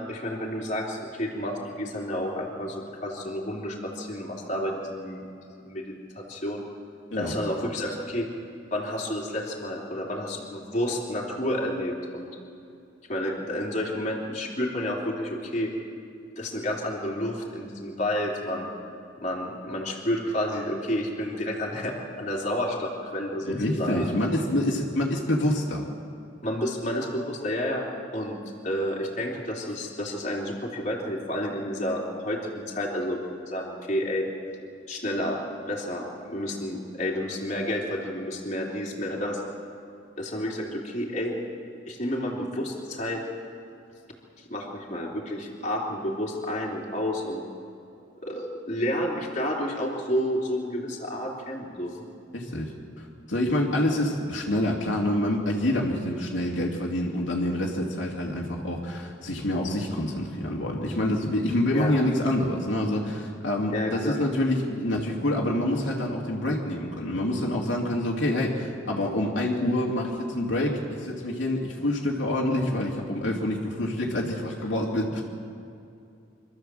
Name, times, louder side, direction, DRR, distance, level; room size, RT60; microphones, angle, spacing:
voice 1, 0.1-5.2 5.6-6.6 7.1-8.3 8.7-12.3 13.1-15.7 16.4-18.7 19.2-24.1 26.4-27.8 28.1-28.4 28.6-34.3 34.9-35.4 35.7-39.4 40.2-41.3 41.8-43.2 44.4-47.4 48.2-52.0 61.7-61.9 63.7-64.2, left 1 dB, 35° left, -3 dB, 3.3 m, -30 dB
voice 2, 23.4-25.9 52.3-75.2, left 1 dB, 75° left, -2 dB, 2.4 m, -27 dB
26.0 x 13.0 x 7.7 m, 2.5 s
head